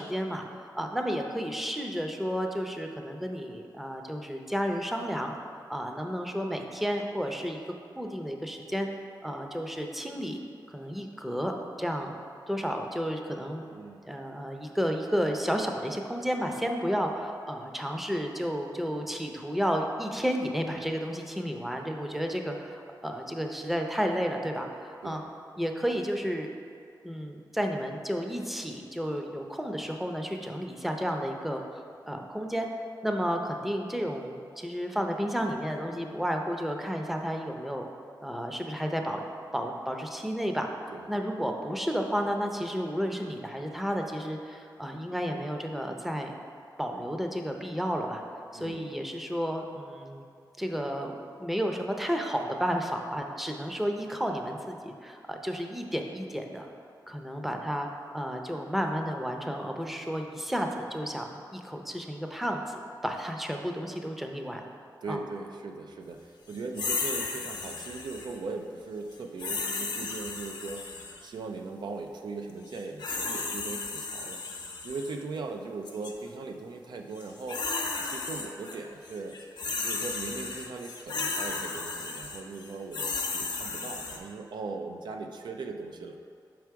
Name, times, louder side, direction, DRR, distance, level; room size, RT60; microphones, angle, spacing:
voice 1, 0.0-5.3 5.7-7.6 8.0-8.9 9.2-10.4 10.7-11.5 11.8-12.1 12.5-13.6 14.0-25.2 25.6-26.5 27.0-31.6 32.1-32.7 33.0-37.9 38.2-39.2 39.5-40.7 41.1-46.3 46.8-48.2 48.5-50.2 50.6-56.7 57.1-57.9 58.1-64.6 65.1-65.2, equal, ahead, 3 dB, 0.6 m, -32 dB
voice 2, 13.7-14.0 25.0-25.2 40.9-41.1 48.5-48.8 65.0-70.9 71.2-77.6 78.0-79.4 79.8-86.2, right 3 dB, 70° right, 4 dB, 0.5 m, -39 dB
sound 1, 66.8-68.4 69.4-71.3 72.7-75.1 75.9-76.1 77.2-78.8 79.1-84.2, left 4 dB, 75° left, 0.8 m, -34 dB
5.9 x 4.8 x 4.6 m, 2.3 s
cardioid pair, 80°, 8 cm